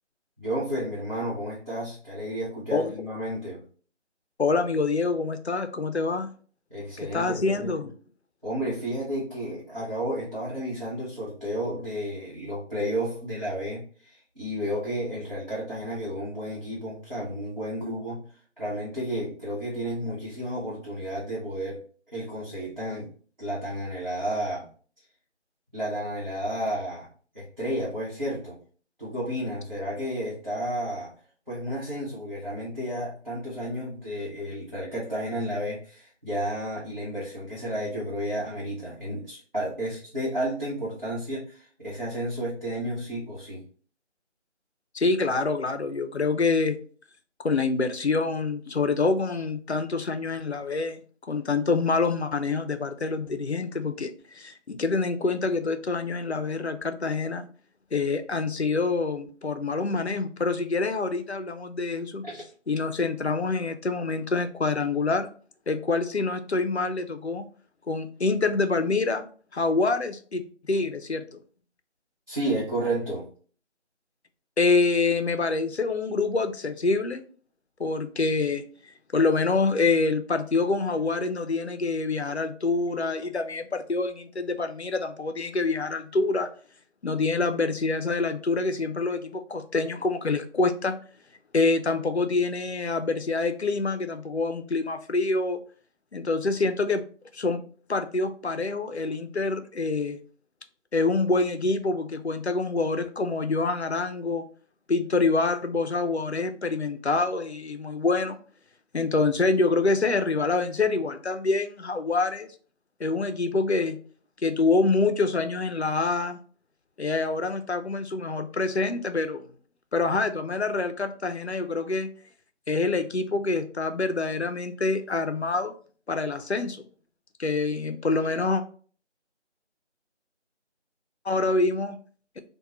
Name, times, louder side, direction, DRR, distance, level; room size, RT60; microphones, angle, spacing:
voice 1, 0.4-3.6 6.7-7.8 8.4-18.3 18.6-21.8 22.1-23.1 23.4-24.7 25.7-27.1 27.3-28.6 29.0-31.1 31.5-43.6 62.2-62.4 72.3-73.3, equal, 40° right, -8 dB, 1.0 m, -32 dB
voice 2, 4.4-6.3 7.0-7.9 44.9-46.8 47.4-57.5 57.9-62.2 62.7-65.3 65.7-67.5 67.9-69.3 69.5-71.4 74.6-77.2 77.8-78.6 79.1-86.5 87.0-91.0 91.5-95.6 96.1-97.0 97.3-97.6 97.9-100.2 100.9-104.5 104.9-108.4 108.9-112.5 113.0-114.0 114.4-116.4 117.0-119.5 119.9-122.1 122.7-125.7 126.1-126.8 127.4-128.6 131.2-132.0, left 3 dB, 65° left, 9 dB, 0.5 m, -26 dB
3.5 x 2.2 x 2.9 m, 0.43 s
figure-of-eight pair, 180°, 36 cm